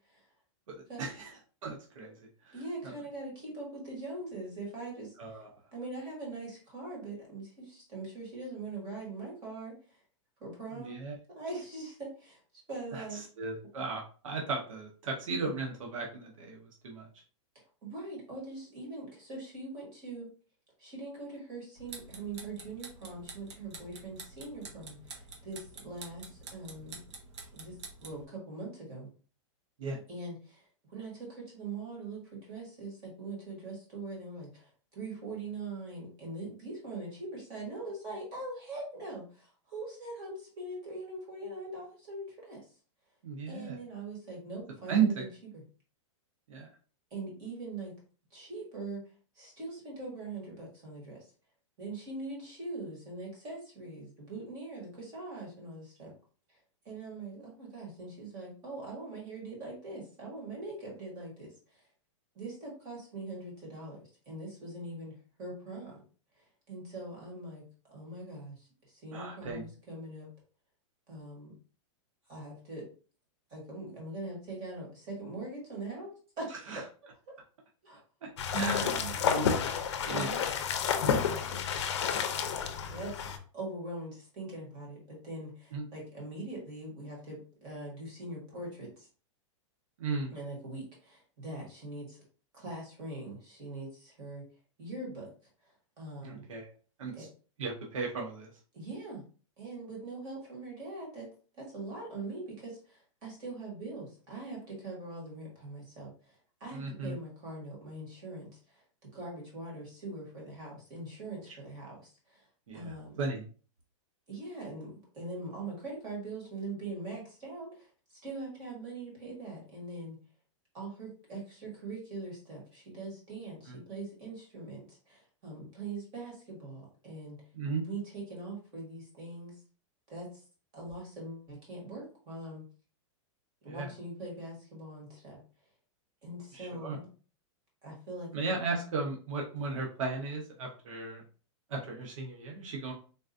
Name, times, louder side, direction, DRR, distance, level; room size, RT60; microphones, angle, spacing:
voice 1, 1.0-1.3 1.6-2.1 2.5-2.9 5.2-5.6 10.7-11.2 12.9-17.1 29.8-30.0 43.2-43.8 44.9-45.2 46.5-46.7 69.1-69.6 76.7-76.8 78.2-79.0 79.2-79.7 80.0-80.3 85.7-85.9 90.0-90.3 96.2-96.7 97.0-97.3 97.6-98.5 106.7-107.2 112.7-113.4 123.7-123.8 127.5-127.8 133.6-133.9 136.5-137.0 138.3-141.2 141.7-142.9, right 4 dB, 90° right, 0 dB, 0.9 m, -35 dB
voice 2, 2.5-5.4 5.7-9.7 10.4-11.0 11.3-12.4 12.7-13.2 17.8-20.3 20.8-27.0 27.5-29.1 30.1-42.6 43.5-45.3 45.5-45.6 47.1-47.9 48.3-49.0 49.3-51.2 51.8-56.1 56.8-61.5 62.3-64.0 64.3-66.0 66.7-67.6 67.9-70.3 71.1-71.5 72.3-72.9 73.5-76.6 77.8-78.0 78.8-79.1 80.1-80.5 81.2-81.6 82.4-82.5 82.9-83.3 83.5-89.1 90.3-92.2 92.5-94.4 94.8-95.3 96.0-96.5 97.1-97.3 98.7-99.2 99.6-101.3 101.6-106.1 106.6-108.6 109.1-112.4 112.7-113.2 114.3-117.9 118.2-120.2 120.7-127.4 127.8-129.5 130.1-130.4 130.7-132.6 133.6-135.4 136.2-137.1 137.8-138.5, right 2 dB, 25° right, -2 dB, 1.4 m, -42 dB
sound 1, 21.8-28.2, right 4 dB, 65° right, 0.9 m, -48 dB
sound 2, 78.4-83.4, left 7 dB, 60° left, 0.6 m, -30 dB
3.9 x 2.5 x 2.6 m, 0.39 s
supercardioid pair, 180°, 16 cm